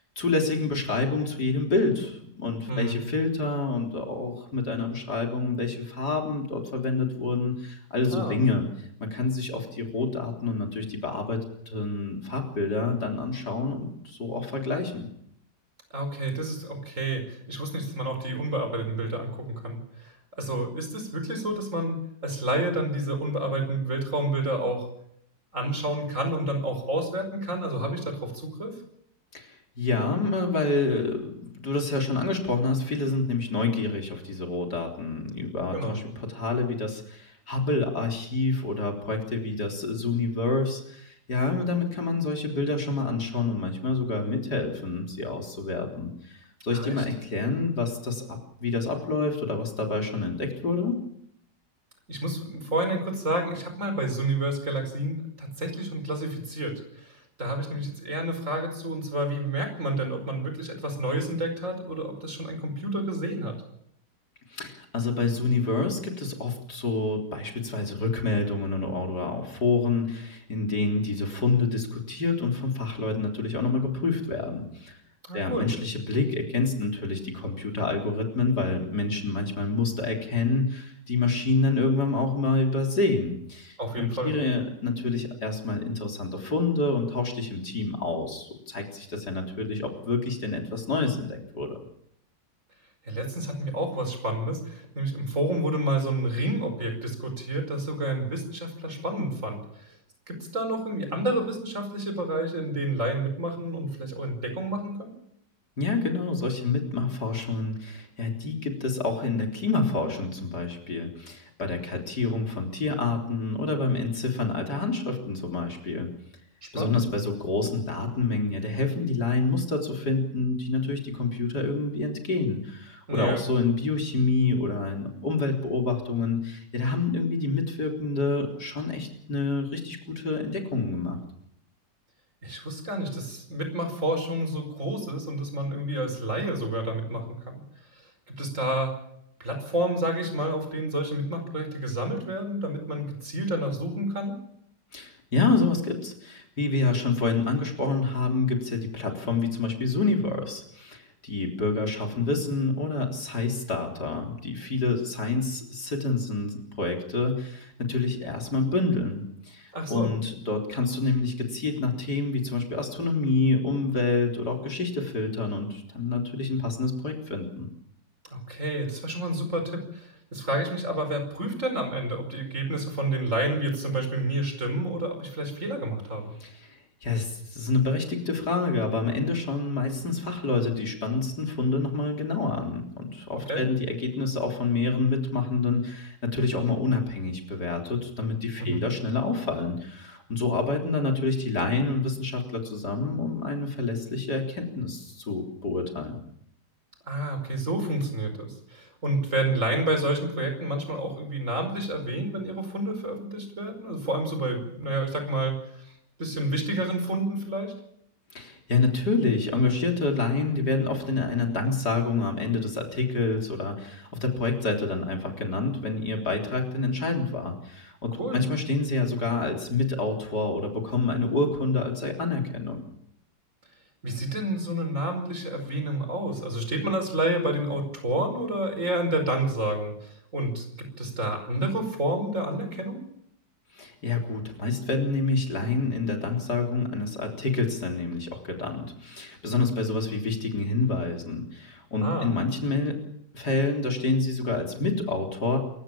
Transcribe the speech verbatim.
zulässigen Beschreibung zu jedem Bild und welche Mhm. Filter und auch mit einer Beschreibung, welche Farben dort verwendet wurden, also Ah. Dinge. Man kann sich auf die Rohdaten und natürlich die bearbeiteten Farbbilder dann anschauen und so auch vergleichen. Ah, okay, das ist okay. Ich wusste nicht, dass man auch die unbearbeiteten Bilder angucken kann. Also, ist es wirklich so, dass man als Laie dann diese unbearbeiteten Weltraumbilder auch anschauen kann und dann auch auswerten kann? Also, habe ich da drauf Zugriff? Ja, ne, weil du das ja schon angesprochen hast, viele sind nämlich neugierig auf diese Rohdaten über zum Genau. Beispiel Portale wie das Hubble-Archiv oder Projekte wie das Zooniverse. Ja, damit kann man solche Bilder schon mal anschauen und manchmal sogar mithelfen, sie auszuwerten. Soll ich Ah, dir mal echt? erklären, was das ab wie das abläuft oder was dabei schon entdeckt wurde? Ich muss im Vorhinein kurz sagen, ich habe mal bei Zooniverse Galaxien tatsächlich schon klassifiziert. Da habe ich nämlich jetzt eher eine Frage zu, und zwar: Wie merkt man denn, ob man wirklich etwas Neues entdeckt hat oder ob das schon ein Computer gesehen hat? Also bei Zooniverse gibt es oft so beispielsweise Rückmeldungen oder oder auch Foren, in denen diese Funde diskutiert und von Fachleuten natürlich auch nochmal geprüft werden. Ah, Der cool. menschliche Blick ergänzt natürlich die Computeralgorithmen, weil Menschen manchmal Muster erkennen, die Maschinen dann irgendwann auch mal übersehen. Auf jeden Fall. Markiere natürlich erstmal interessante Funde und tausche dich im Team aus. So zeigt sich das ja natürlich, ob wirklich denn etwas Neues entdeckt wurde. Ja, letztens hatten wir auch was Spannendes, nämlich im Forum wurde mal so ein Ringobjekt diskutiert, das sogar ein Wissenschaftler spannend fand. Gibt es da noch irgendwie andere wissenschaftliche Bereiche, in denen Laien mitmachen und vielleicht auch Entdeckungen machen können? Ja, genau, solche Mitmachforschungen, ja, die gibt es auch in der Klimaforschung zum Beispiel, bei der Kartierung von Tierarten oder beim Entziffern alter Handschriften zum Beispiel. Besonders Spannend. bei so großen Datenmengen, ja, da helfen die Laien Muster zu finden, die natürlich die Computer irgendwie entgehen. Oder auch Ja. so in Biochemie oder in Umweltbeobachtungen, ja, da haben irgendwie die Mitwirkende schon echt eine richtig gute Entdeckung gemacht. Ich wusste gar nicht, dass Mitmachforschung so groß ist und dass man irgendwie als Laie sogar da mitmachen kann. Gibt es da Plattformen, sage ich mal, auf denen solche Mitmachprojekte gesammelt werden, damit man gezielt danach suchen kann? Ja, sowas gibt's. Wie wir ja schon vorhin angesprochen haben, gibt's ja die Plattformen wie zum Beispiel Zooniverse. Die Bürger schaffen Wissen oder SciStarter, die viele Science Citizen Projekte natürlich erstmal bündeln. Ach so. Und dort kannst du nämlich gezielt nach Themen wie zum Beispiel Astronomie, Umwelt oder auch Geschichte filtern und dann natürlich ein passendes Projekt finden. Okay, das war schon mal ein super Tipp. Jetzt frage ich mich aber, wer prüft denn am Ende, ob die Ergebnisse von den Laien wie jetzt zum Beispiel mir stimmen oder ob ich vielleicht Fehler gemacht habe? Ja, es ist eine berechtigte Frage, aber am Ende schauen meistens Fachleute die spannendsten Funde noch mal genauer an. Und oft werden Okay. die Ergebnisse auch von mehreren Mitmachenden natürlich auch mal unabhängig bewertet, damit die Fehler Mhm. schneller auffallen. Und so arbeiten dann natürlich die Laien und Wissenschaftler zusammen, um eine verlässliche Erkenntnis zu beurteilen. Ah, okay, so funktioniert das. Und werden Laien bei solchen Projekten manchmal auch irgendwie namentlich erwähnt, wenn ihre Funde veröffentlicht werden? Also, vor allem so bei, na ja, ich sage mal, bisschen wichtigeren Funden vielleicht? Ja, natürlich. Engagierte Laien, die werden oft in einer Danksagung am Ende des Artikels oder auf der Projektseite dann einfach genannt, wenn ihr Beitrag denn entscheidend war. Und manchmal Cool. stehen sie ja sogar als Mitautor oder bekommen eine Urkunde als Anerkennung. Wie sieht denn so eine namentliche Erwähnung aus? Also, steht man als Laie bei den Autoren oder eher in der Danksagung? Und gibt es da andere Formen der Anerkennung? Ja gut, meist werden nämlich Laien in der Danksagung eines Artikels dann nämlich auch genannt. Besonders bei sowas wie wichtigen Hinweisen. Und in Ah. manchen Mel Fällen, da stehen sie sogar als Mitautor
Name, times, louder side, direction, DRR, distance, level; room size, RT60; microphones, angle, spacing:
voice 1, 0.0-8.7 9.0-11.4 11.7-15.1 29.3-46.4 46.6-50.9 64.5-75.0 75.3-91.8 105.8-116.1 116.7-131.2 144.9-167.7 176.4-196.2 208.3-222.8 233.7-243.0 243.3-245.6, left 3 dB, 75° left, 2 dB, 4.3 m, -27 dB
voice 2, 2.7-3.0 8.1-8.3 15.9-22.0 22.2-24.9 25.5-28.8 35.7-36.0 46.7-47.0 52.1-63.5 75.3-75.7 83.8-84.3 93.1-99.9 100.3-105.1 116.7-117.0 123.1-123.4 132.4-137.5 138.3-138.9 139.4-144.4 159.7-160.1 168.3-176.3 183.3-183.6 188.6-188.8 197.0-207.7 218.2-218.4 224.0-230.6 231.0-233.0 242.0-242.3, right 1 dB, 50° right, 6 dB, 5.6 m, -29 dB
27.5 x 16.0 x 7.4 m, 0.73 s
omnidirectional pair, 1.8 m